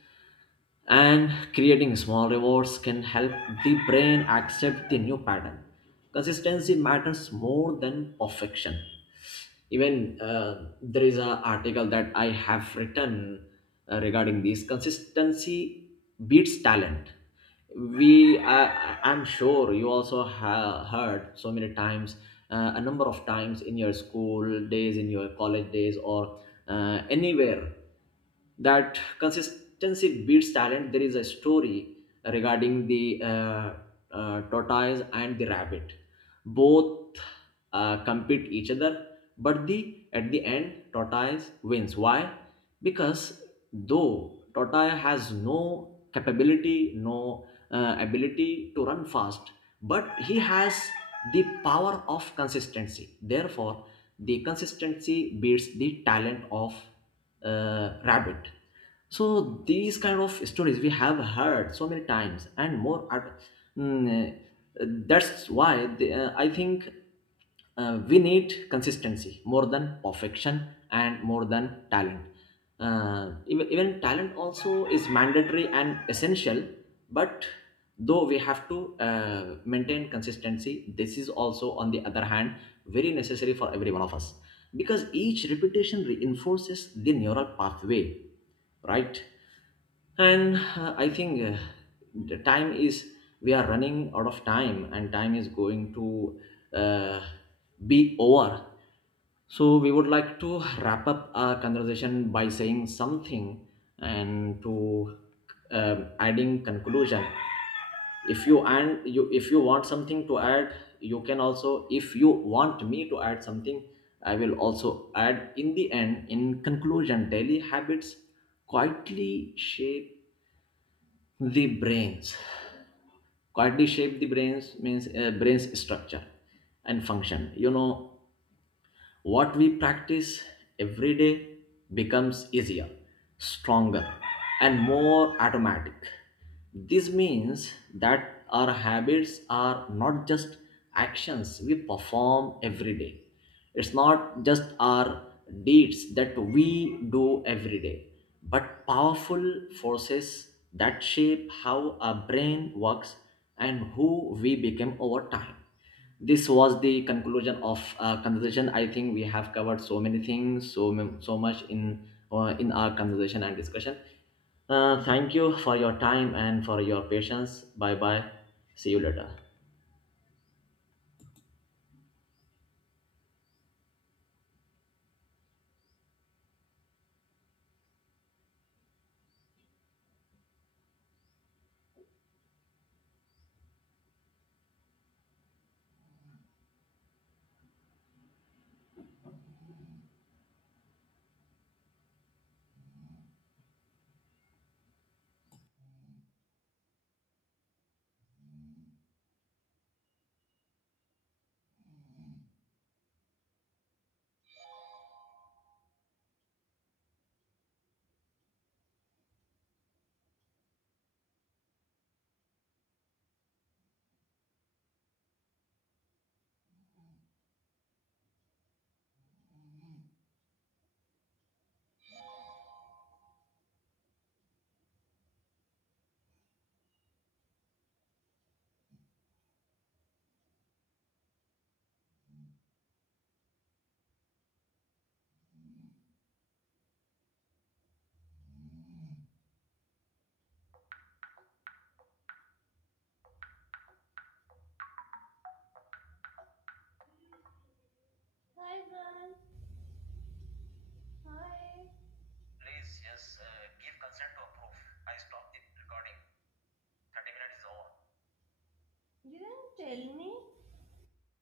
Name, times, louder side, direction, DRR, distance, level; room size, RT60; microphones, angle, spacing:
voice 1, 0.9-5.6 6.1-13.4 13.9-15.7 16.2-17.0 17.7-26.3 26.7-27.7 28.6-29.5 29.8-31.8 32.2-33.8 34.1-35.8 36.5-37.4 37.7-39.0 39.4-39.9 40.1-42.3 42.8-44.3 44.5-45.8 46.1-47.4 47.7-49.4 49.8-53.8 54.2-56.9 57.4-58.4 58.8-63.3 63.8-64.3 64.8-66.9 67.8-70.6 70.9-72.2 72.8-76.7 77.1-77.6 78.0-84.3 84.7-88.1 88.8-89.2 90.2-91.7 92.1-93.0 93.4-96.3 96.7-97.3 97.8-98.6 99.5-103.6 104.0-105.1 105.7-113.8 114.2-118.1 118.7-120.0 121.4-122.8 123.5-126.2 126.9-128.0 129.2-131.4 131.9-132.9 133.4-136.2 136.7-140.5 140.9-143.1 143.7-145.2 145.5-148.0 148.4-150.4 150.7-153.1 153.6-155.5 156.2-162.0 162.3-164.0 164.7-168.3 168.8-169.3, left 3 dB, 25° left, 10 dB, 0.4 m, -26 dB
voice 2, 248.6-249.0 251.4-251.7 252.7-252.8 253.1-253.2 254.2-254.3 255.1-255.2 255.9-256.0 257.4-257.7 259.4-260.4, right 3 dB, 30° right, 9 dB, 0.9 m, -44 dB
12.0 x 6.5 x 6.9 m, 0.64 s
head